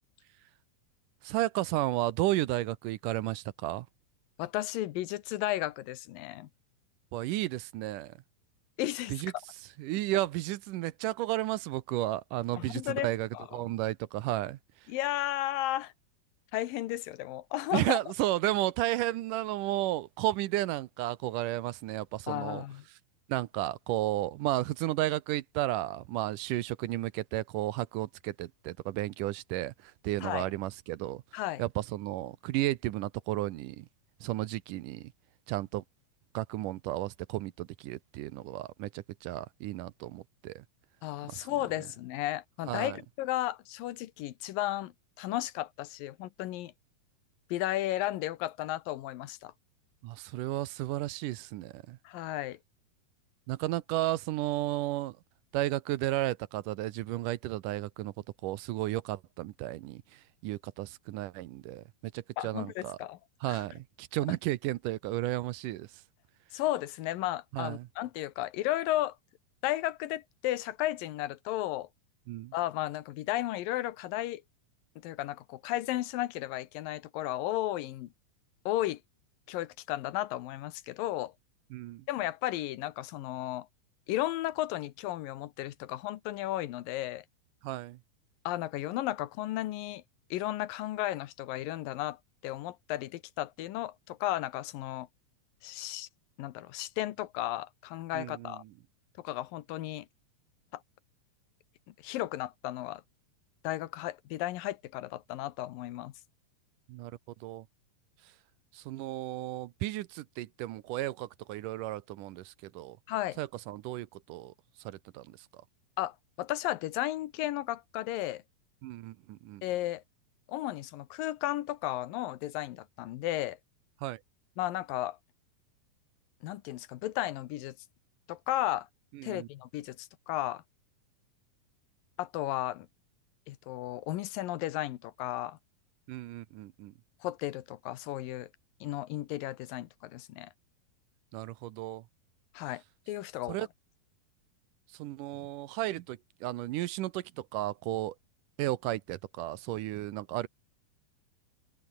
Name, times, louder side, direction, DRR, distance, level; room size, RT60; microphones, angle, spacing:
voice 1, 1.2-3.9 7.1-8.2 9.1-9.3 9.8-14.9 17.7-22.6 23.3-31.2 31.6-33.9 34.2-35.1 35.5-35.8 36.3-40.7 41.3-41.5 42.7-43.0 50.0-52.0 53.5-55.2 55.5-58.1 58.4-63.0 63.4-66.0 67.5-67.9 72.3-72.5 81.7-82.1 87.6-88.0 98.1-98.7 106.9-107.7 108.7-113.0 113.4-114.5 114.8-115.6 118.8-119.6 124.0-124.2 129.1-129.5 136.1-136.9 141.3-142.0 143.5-143.7 144.9-148.2 148.6-150.5, right 16 dB, 75° right, 2.3 m, -33 dB
voice 2, 4.4-6.5 8.8-9.1 12.6-13.1 13.3-13.5 14.9-15.9 16.5-18.0 22.3-22.8 30.2-30.4 31.3-31.6 41.0-44.9 45.2-46.7 47.5-49.5 52.0-52.6 62.4-63.2 63.5-63.6 66.5-69.2 69.6-71.9 72.5-74.4 75.0-78.1 78.7-79.0 79.5-81.3 82.1-83.7 84.1-87.3 88.5-90.0 90.3-92.2 92.4-95.1 95.6-96.1 96.4-98.6 99.2-100.1 102.0-103.0 103.6-106.1 113.1-113.4 116.0-118.4 119.6-120.0 120.5-123.6 124.6-125.2 126.4-127.8 128.3-128.9 129.2-130.6 132.2-132.9 133.5-135.6 137.2-138.5 138.8-140.5 142.5-143.6, left 15 dB, 85° left, 2.8 m, -34 dB
open air
omnidirectional pair, 3.9 m